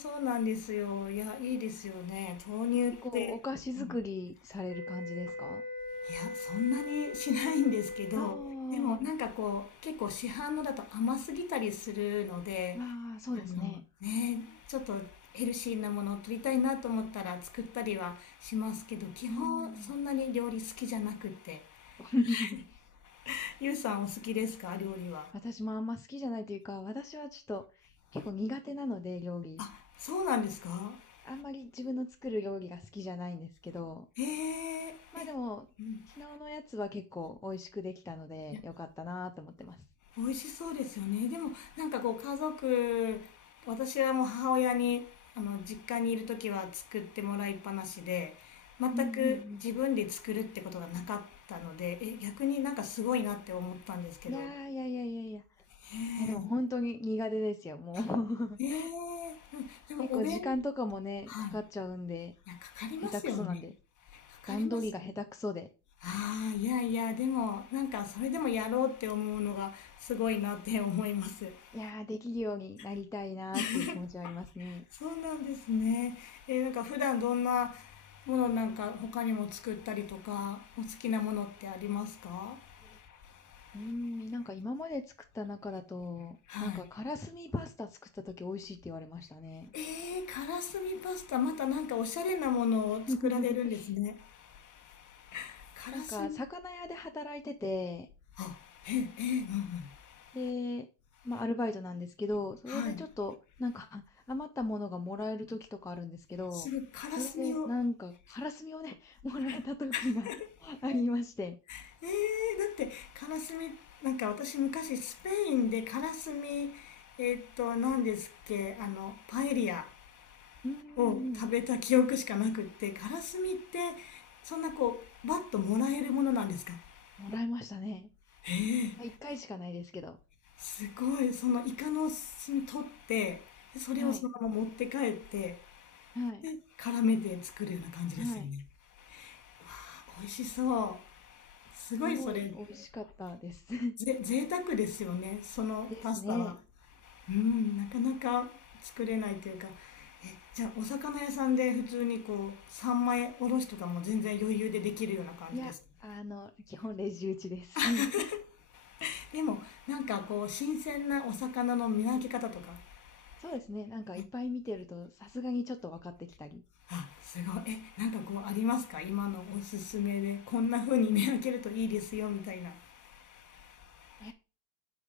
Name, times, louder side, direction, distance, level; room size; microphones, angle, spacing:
voice 1, 0.0-3.4 3.8-3.9 6.0-8.4 8.7-12.9 13.3-22.5 23.0-25.3 29.6-31.4 34.2-35.3 35.8-36.2 38.5-38.6 40.1-54.5 55.8-56.5 58.6-60.5 61.3-61.5 62.5-63.6 64.1-64.8 66.0-71.9 73.5-74.0 74.2-83.9 86.5-86.8 89.7-96.4 98.4-100.4 102.7-103.0 106.5-107.7 109.4-109.6 109.9-110.4 110.9-111.0 111.7-120.7 121.0-127.3 128.4-129.1 130.6-138.6 139.0-142.6 144.1-146.5 147.0-155.7 157.8-158.4 158.7-163.5 164.1-164.3 166.9-174.3, left 8 dB, 40° left, 1.1 m, -34 dB
voice 2, 3.0-5.6 8.2-9.1 12.7-13.8 19.3-20.0 22.0-22.6 25.3-29.6 31.2-34.1 35.1-35.7 36.2-39.8 48.9-49.6 54.3-55.4 56.2-58.9 59.7-62.3 63.0-63.7 64.5-65.7 71.7-74.8 82.8-82.9 83.7-85.0 85.3-89.7 93.1-93.9 95.9-98.1 100.3-100.9 101.2-106.7 107.2-110.3 110.6-111.9 120.6-121.7 127.2-128.1 129.0-130.2 134.0-134.2 136.1-136.5 138.2-138.5 141.7-144.0 145.9-146.6 155.5-155.7 156.0-158.3 163.4-166.6 174.2-174.3, left 2 dB, 5° left, 0.5 m, -37 dB
sound 1, 4.6-8.6, left 2 dB, 25° right, 2.4 m, -39 dB
4.9 x 4.8 x 5.0 m
hypercardioid pair, 85°, 49 cm